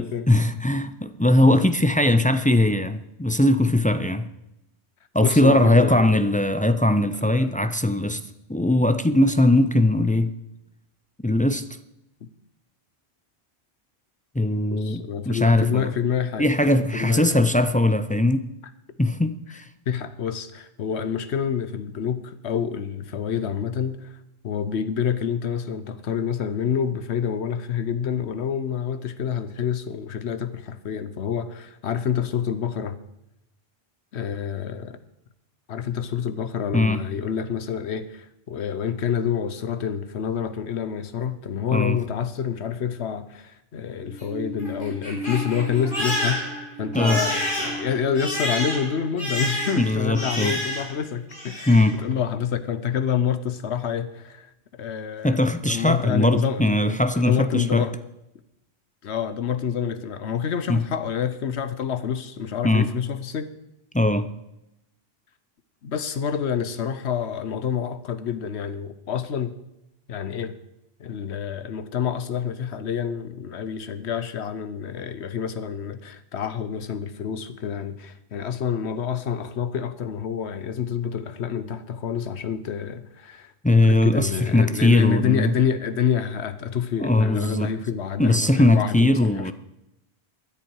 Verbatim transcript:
لا هو اكيد في حاجه مش عارف ايه هي يعني، بس لازم يكون في فرق يعني، او في بص هو ضرر هيقع من ال... هيقع من الفوائد عكس القسط. واكيد مثلا ممكن نقول ايه القسط. بص إيه، أنا في مش دماغي في عارف دماغي في دماغي في حاجه، حاجه في دماغي حاسسها مش حاجة عارف اقولها، فاهمني؟ في حق. بص، هو المشكلة إن في البنوك أو الفوائد عامة، هو بيجبرك إن أنت مثلا تقترض مثلا منه بفايدة مبالغ فيها جدا، ولو ما عملتش كده هتتحبس ومش هتلاقي تاكل حرفيا. فهو عارف أنت في سورة البقرة، آه عارف أنت في سورة البقرة لما امم. يقول لك مثلا إيه، و- وإن كان ذو عسرة فنظرة إلى ميسرة. طب ما هو لو اه. متعسر ومش عارف يدفع آه، الفوائد اللي أو الفلوس اللي هو كان مستلفها، فأنت اه ي- ي- يسر عليه من دون المدة مش مش تنادي بالظبط. عليه تقول له احبسك. امم. تقول له احبسك، فانت كده دمرت الصراحة ايه، انت ما آه، خدتش دمرت حقك يعني برضه النظام، يعني، الحبس ده ما دمرت خدتش دمرت حقك. اه دمرت النظام الاجتماعي. هو كده كده مش هياخد حقه، لان كده كده مش عارف يطلع فلوس، مش عارف يجيب فلوس امم. وهو في السجن. اه. بس برضه يعني الصراحة الموضوع معقد جدا يعني. وأصلا يعني إيه، ال- المجتمع أصلا إحنا فيه حاليا ما بيشجعش على إن يبقى فيه مثلا تعهد مثلا بالفلوس وكده يعني. يعني أصلا الموضوع أصلا أخلاقي أكتر ما هو يعني، لازم تظبط الأخلاق من تحت خالص عشان ت- آه، تتأكد إن للأسف احنا لأن كتير لأن و... الدنيا الدنيا الدنيا هت- هتوفي اه الغدا هيوفي بالظبط. بعدها بس احنا كتير و... بعد.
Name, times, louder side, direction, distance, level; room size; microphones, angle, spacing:
voice 1, 0.0-4.3 5.1-8.2 8.5-10.3 11.2-11.7 14.3-15.9 16.4-18.5 19.0-19.6 36.7-37.0 41.7-42.0 46.9-47.2 49.8-50.6 51.7-52.0 55.2-57.9 60.7-60.8 62.6-62.9 63.9-64.3 83.6-85.5 87.0-87.7 88.2-89.5, left 1 dB, 10° left, 0.4 m, -20 dB
voice 2, 5.2-6.2 12.2-12.3 14.7-17.4 19.9-24.2 24.4-33.0 34.1-35.0 35.7-46.5 46.8-58.0 59.0-63.5 65.8-69.6 70.1-70.6 71.0-89.5, left 8 dB, 80° left, 1.2 m, -28 dB
Crying sobbing, 44.0-51.0 51.3-51.9, equal, 50° left, 4.5 m, -29 dB
16.5 x 10.5 x 4.7 m
omnidirectional pair, 1.1 m